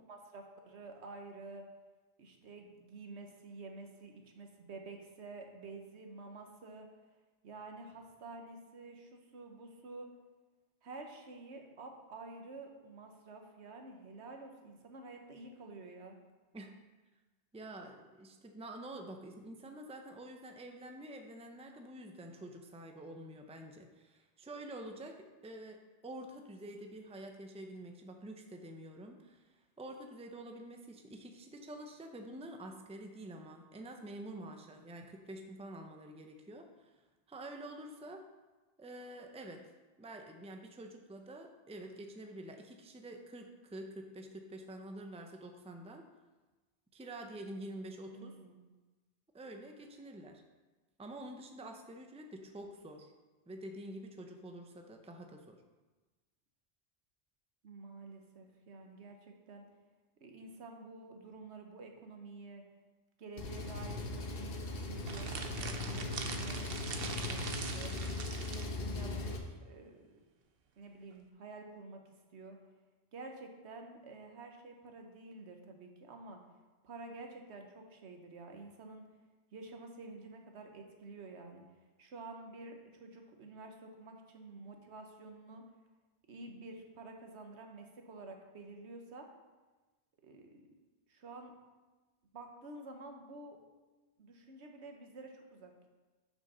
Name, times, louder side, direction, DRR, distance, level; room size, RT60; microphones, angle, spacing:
voice 1, 0.1-1.6 2.2-6.9 7.4-10.1 10.8-16.2 48.1-48.6 57.6-59.7 60.2-62.6 63.2-67.4 67.7-67.9 68.5-70.2 70.8-72.0 72.3-72.6 73.1-76.4 76.8-79.0 79.5-81.6 82.0-85.6 86.3-89.3 90.2-90.7 91.1-91.5 92.3-93.6 94.2-95.9, right 3 dB, 85° right, 3 dB, 1.3 m, -50 dB
voice 2, 17.5-36.9 37.3-38.3 38.8-39.6 40.0-46.0 46.9-48.4 49.3-50.4 51.0-53.1 53.5-55.6, right 1 dB, 10° right, 4 dB, 0.5 m, -48 dB
Engine, 63.4-69.4, left 2 dB, 60° left, 1.1 m, -39 dB
sound 1, 65.0-68.7, right 5 dB, 65° right, 0.9 m, -42 dB
6.7 x 6.0 x 5.5 m, 1.2 s
omnidirectional pair, 1.1 m